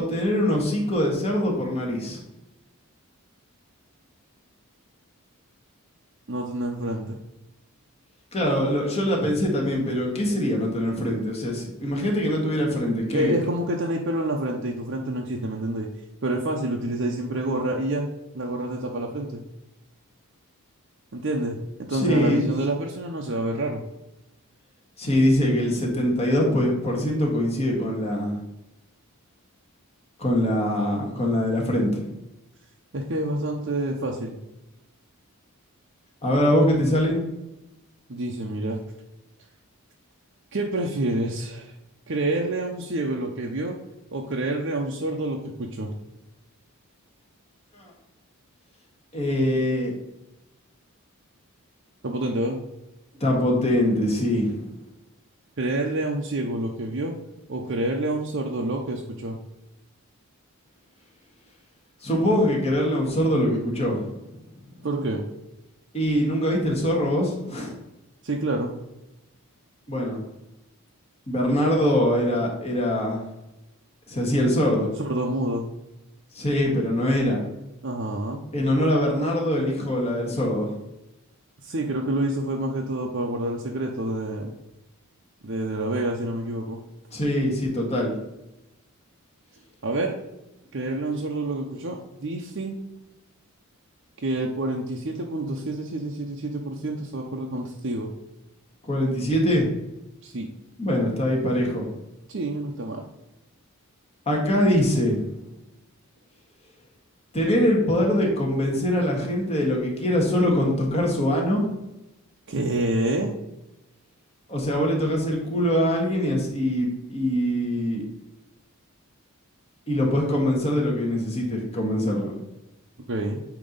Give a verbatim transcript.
tener un hocico de cerdo por nariz. No tener frente. Claro, lo, yo la pensé también, pero ¿qué sería no tener frente? O sea, si, imagínate que no tuviera frente. ¿Qué? Es como que tenéis pelo en la frente y tu frente no existe, ¿me entendéis? Pero es fácil, utilizáis siempre gorra y ya, la gorra te tapa la frente. ¿Entiendes? Entonces sí. La visión de la persona no se va a ver raro. Sí, dice que el setenta y dos por ciento coincide con la, con la, con la de la frente. Es que es bastante fácil. A ver, ¿a vos qué te sale? Dice, mira, ¿qué prefieres? ¿Creerle a un ciego lo que vio o creerle a un sordo lo que escuchó? Eh... Está potente, ¿verdad? Está potente, sí. ¿Creerle a un ciego lo que vio o creerle a un sordo lo que escuchó? Supongo que creerle a un sordo lo que escuchó. ¿Por qué? ¿Y nunca viste El Zorro vos? Sí, claro. Bueno, Bernardo era, era, se hacía el sordo. Sordo-mudo. Sí, pero no era. Ajá. En honor a Bernardo elijo la del sordo. Sí, creo que lo hizo fue más que todo para guardar el secreto de, de, de la Vega, si no me equivoco. Sí, sí, total. A ver, creerle a un sordo lo que escuchó. Dice que el cuarenta y siete punto siete siete siete siete por ciento está de acuerdo contigo. ¿cuarenta y siete? Sí. Bueno, está ahí parejo. Sí, no está mal. Acá dice: tener el poder de convencer a la gente de lo que quiera solo con tocar su ano. ¿Qué? O sea, vos le tocas el culo a alguien y, y, y lo podés convencer de lo que necesites convencerlo. Ok.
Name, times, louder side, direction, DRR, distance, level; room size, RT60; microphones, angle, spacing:
voice 1, 0.0-2.2 8.3-13.3 21.9-22.5 25.0-28.4 30.2-32.1 36.2-37.2 47.7-47.9 49.1-49.9 53.2-54.7 62.0-64.1 65.9-67.7 69.9-70.2 71.3-73.2 74.1-74.9 76.3-77.4 78.5-80.7 87.1-88.2 98.8-99.7 100.8-101.9 104.3-105.2 107.3-111.7 114.5-118.0 119.9-122.3, equal, 30° left, -1 dB, 1.7 m, -23 dB
voice 2, 6.3-7.2 12.4-12.6 13.1-15.9 16.2-18.1 18.3-19.4 21.1-23.8 32.9-34.4 38.1-38.8 40.5-41.7 42.1-43.8 44.1-46.0 52.0-52.6 55.6-57.1 57.5-59.4 64.8-65.2 68.2-68.7 75.0-75.7 77.8-78.4 81.6-84.5 85.4-86.8 89.8-90.2 90.7-92.8 94.2-98.1 100.2-100.5 102.3-103.1 112.5-113.3 123.1-123.4, right 1 dB, 55° right, 0 dB, 0.7 m, -28 dB
8.7 x 3.0 x 5.4 m, 0.93 s
head